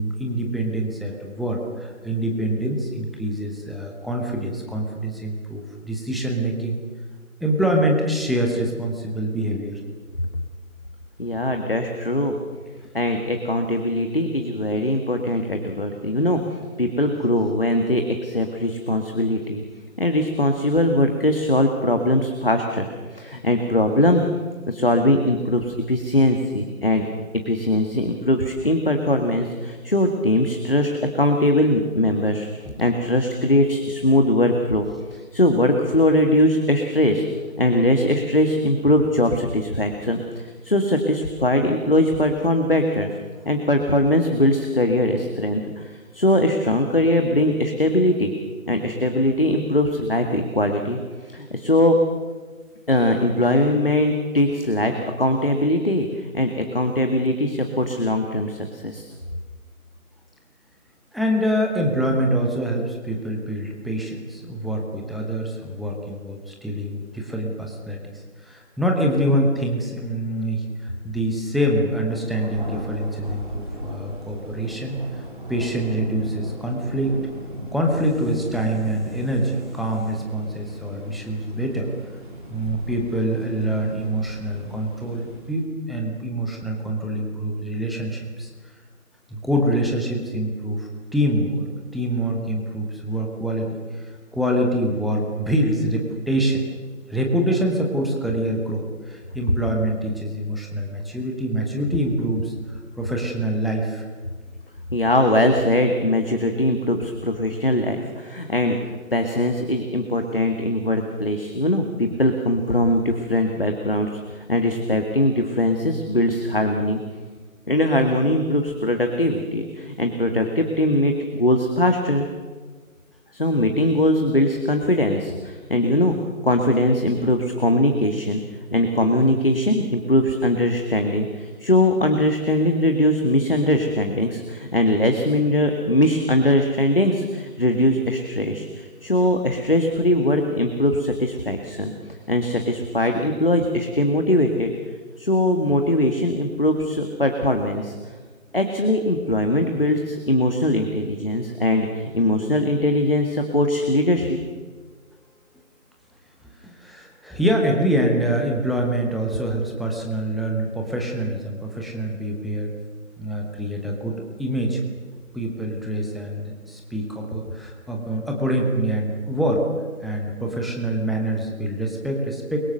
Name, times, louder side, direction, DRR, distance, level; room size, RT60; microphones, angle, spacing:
voice 1, 0.0-6.8 7.4-9.8 32.6-32.8 61.1-68.0 68.4-75.2 75.5-77.2 77.7-81.9 82.5-88.5 89.3-91.6 91.9-96.6 97.1-104.1 156.4-162.7 163.2-164.8 165.3-169.7 170.0-172.6, right 1 dB, ahead, 0 dB, 1.0 m, -25 dB
voice 2, 11.2-12.4 12.9-19.6 20.0-24.3 24.7-27.1 27.5-32.5 32.8-34.9 35.3-37.3 37.6-43.1 43.5-48.3 48.7-52.0 52.9-54.9 55.2-59.1 104.9-117.0 117.7-122.3 123.3-126.2 126.4-128.4 128.7-144.7 145.2-147.9 148.5-154.4, left 1 dB, 40° left, 4 dB, 1.9 m, -21 dB
Thunder, 72.1-85.7, right 1 dB, 35° right, 3.8 m, -37 dB
29.0 x 22.5 x 6.7 m, 1.4 s
figure-of-eight pair, 170°, 43 cm